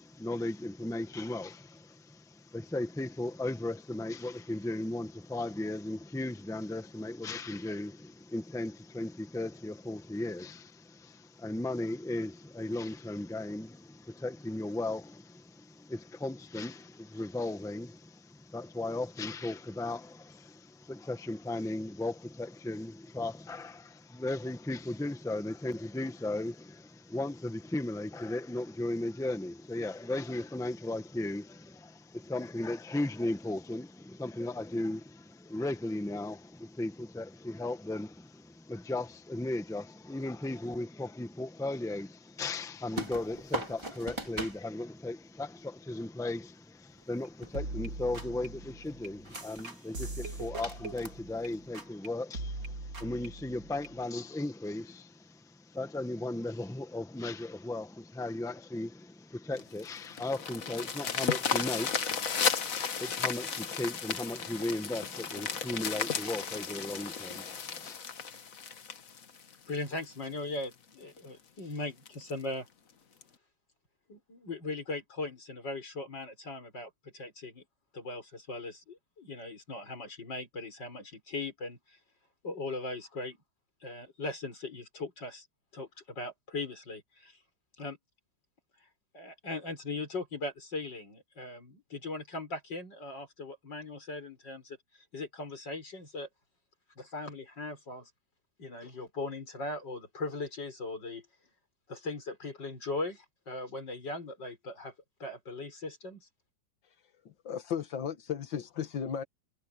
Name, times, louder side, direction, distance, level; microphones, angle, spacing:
voice 1, 0.0-68.0, left 2 dB, ahead, 1.2 m, -36 dB
sound 1, 42.9-44.6 47.0-47.9 48.2-48.4 49.1-49.7 50.0-50.1 50.6-51.5, right 2 dB, 15° right, 3.6 m, -39 dB
sound 2, 47.3-47.4 47.5-51.5 51.8-52.1 52.3-54.0, right 2 dB, 70° right, 4.7 m, -41 dB
sound 3, 59.6-70.0 70.6-70.7 71.2-71.3 71.6-71.7 72.1-72.3 73.2-73.3, left 6 dB, 50° left, 1.6 m, -34 dB
voice 2, 69.7-72.7 74.1-77.6 77.9-82.0 82.4-83.4 83.8-85.5 85.7-87.4 87.8-88.0 89.1-94.8 95.1-96.3 97.0-98.1 98.6-101.3 101.9-104.9 105.2-106.3, left 2 dB, 70° left, 7.0 m, -39 dB
voice 3, 106.8-109.2, left 8 dB, 90° left, 2.1 m, -36 dB
omnidirectional pair, 2.0 m